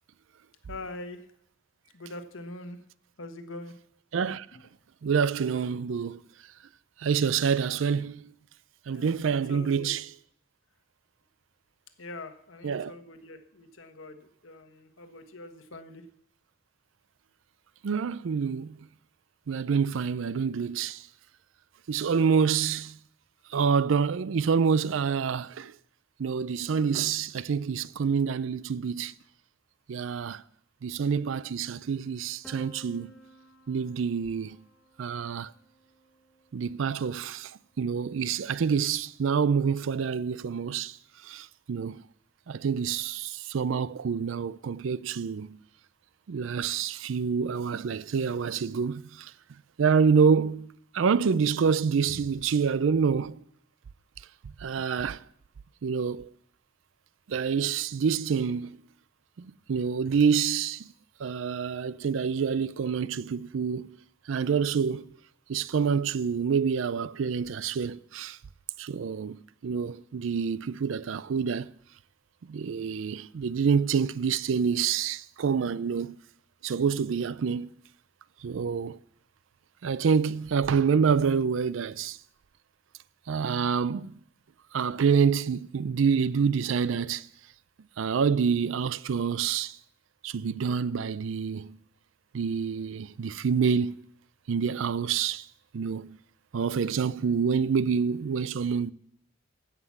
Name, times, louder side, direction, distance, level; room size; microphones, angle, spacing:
voice 1, 0.7-1.2 1.9-2.8 3.2-3.7 4.5-4.6 8.9-9.1 9.5-9.9 12.0-16.0, left 2 dB, 85° left, 1.3 m, -43 dB
voice 2, 4.1-4.5 5.0-6.2 7.0-8.3 8.9-10.1 12.6-12.9 17.8-18.8 19.5-21.1 21.9-23.0 23.5-25.7 26.2-29.1 29.9-30.4 30.8-33.1 33.7-34.6 35.0-35.5 36.5-37.5 37.8-41.0 41.2-42.0 42.5-45.6 46.3-49.3 49.8-53.4 54.6-55.2 55.8-56.3 57.3-58.8 59.4-60.9 61.2-64.0 64.3-65.1 65.5-68.4 68.8-71.7 72.5-76.2 76.6-77.7 78.4-79.0 79.8-82.2 83.3-84.1 84.7-87.3 88.0-89.8 90.2-91.8 92.3-94.0 94.5-95.5 95.7-96.2 96.5-98.9, right 6 dB, 80° right, 0.4 m, -27 dB
Piano, 32.4-38.2, right 2 dB, 5° left, 1.4 m, -55 dB
16.0 x 6.0 x 7.2 m
head